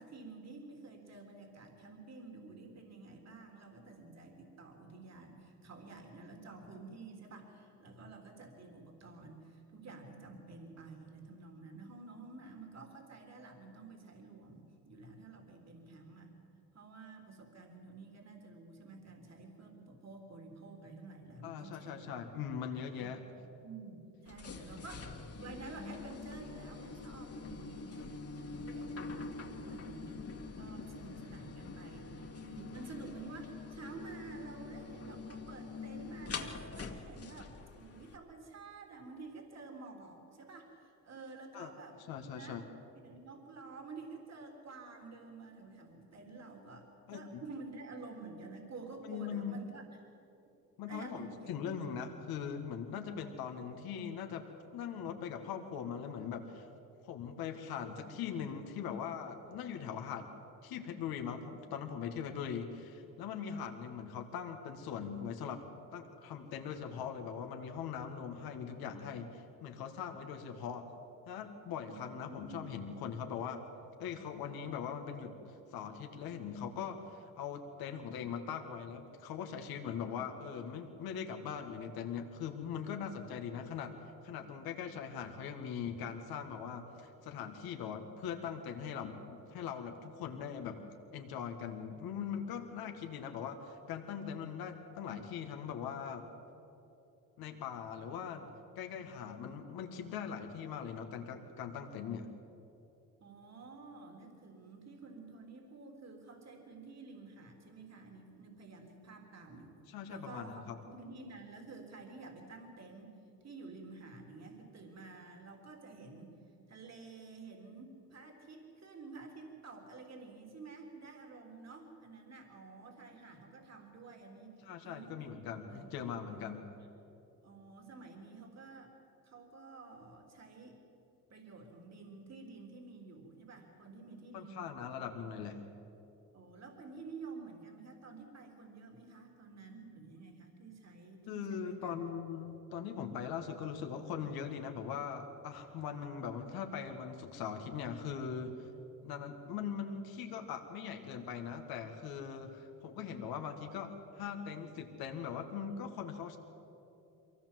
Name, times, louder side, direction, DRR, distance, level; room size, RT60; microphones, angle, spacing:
voice 1, 0.0-16.3 16.7-22.1 23.0-23.1 23.6-42.0 42.3-42.6 43.0-50.0 50.9-51.5 71.8-72.8 103.2-109.8 110.1-113.1 113.4-116.4 116.7-126.5 127.4-129.0 129.2-130.8 131.3-135.0 135.3-135.5 136.3-142.0, right 3 dB, 45° right, 2 dB, 3.7 m, -50 dB
voice 2, 21.4-23.2 41.5-41.7 42.1-42.6 47.1-47.4 49.1-49.6 50.8-54.5 54.7-56.7 57.0-60.3 60.6-65.6 65.9-70.9 71.3-73.6 74.0-84.0 84.2-90.8 91.1-96.3 97.4-102.3 109.9-110.8 124.6-126.7 134.3-135.6 141.3-148.7 149.0-156.4, left 7 dB, 80° left, 4 dB, 1.8 m, -41 dB
Elevator Movement and Ding, 24.3-38.2, left 4 dB, 40° left, 2.1 m, -45 dB
23.5 x 16.5 x 7.7 m, 3.0 s
supercardioid pair, 70°, 36 cm